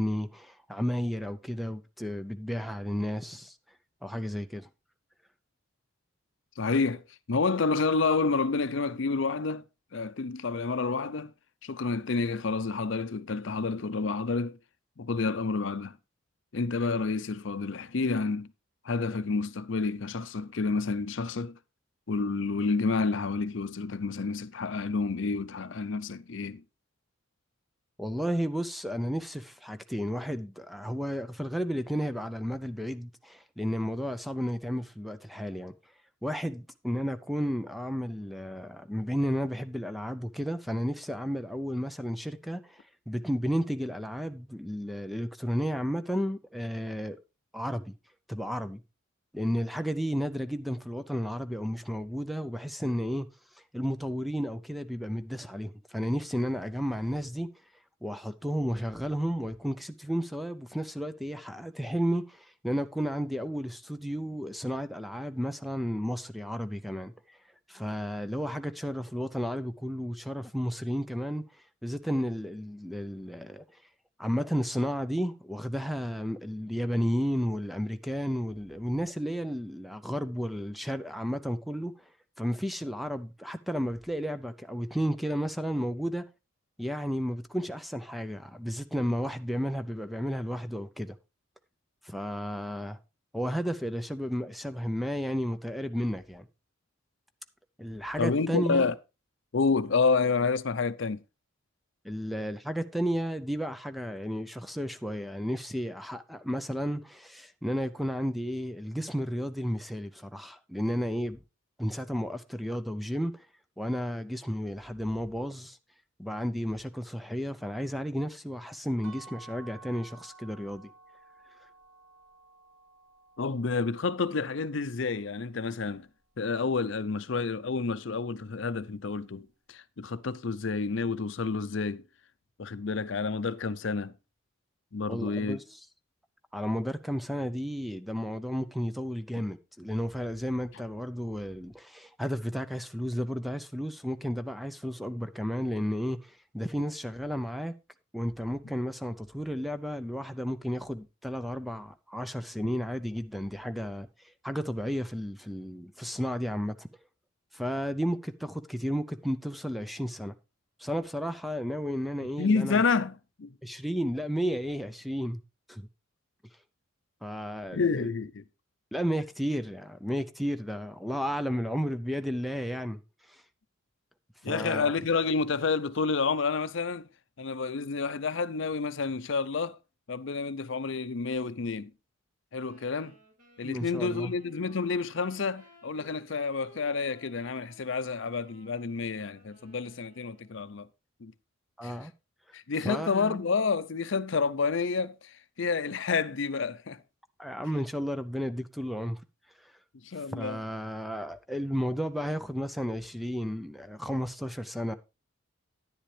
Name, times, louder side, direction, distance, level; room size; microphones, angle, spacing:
voice 1, 0.0-3.6 4.0-4.7 28.0-35.7 36.2-47.2 47.5-47.9 48.3-48.8 49.3-53.3 53.7-57.5 58.0-67.4 67.7-71.4 71.8-73.6 74.2-81.9 82.4-86.2 86.8-91.2 92.0-93.0 93.3-96.5 97.8-98.9 102.0-111.4 111.8-113.5 113.8-115.8 116.2-120.9 135.1-135.6 136.5-147.7 148.1-154.1 154.4-156.9 157.5-160.3 160.8-162.8 163.6-165.4 165.7-165.9 167.2-168.1 168.9-173.0 173.3-173.4 174.5-174.9 183.6-184.3 191.8-192.1 192.8-193.4 197.4-199.2 199.6-199.7 200.1-204.9, equal, ahead, 0.4 m, -32 dB
voice 2, 6.6-9.6 9.9-11.3 11.6-14.6 15.0-16.0 16.5-18.5 18.8-21.6 22.1-26.6 98.2-98.9 99.5-101.2 123.4-126.1 126.4-132.0 132.6-134.1 134.9-135.6 162.4-163.5 167.7-168.4 174.4-177.1 177.4-179.8 180.1-181.9 182.5-183.1 183.6-190.9 191.2-191.3 191.8-192.0 192.5-197.0 200.0-200.6, left 4 dB, 60° left, 0.6 m, -29 dB
sound 1, 119.0-124.8, right 4 dB, 90° right, 2.4 m, -53 dB
sound 2, 182.6-190.6, equal, 45° right, 5.1 m, -58 dB
10.5 x 10.0 x 3.3 m
head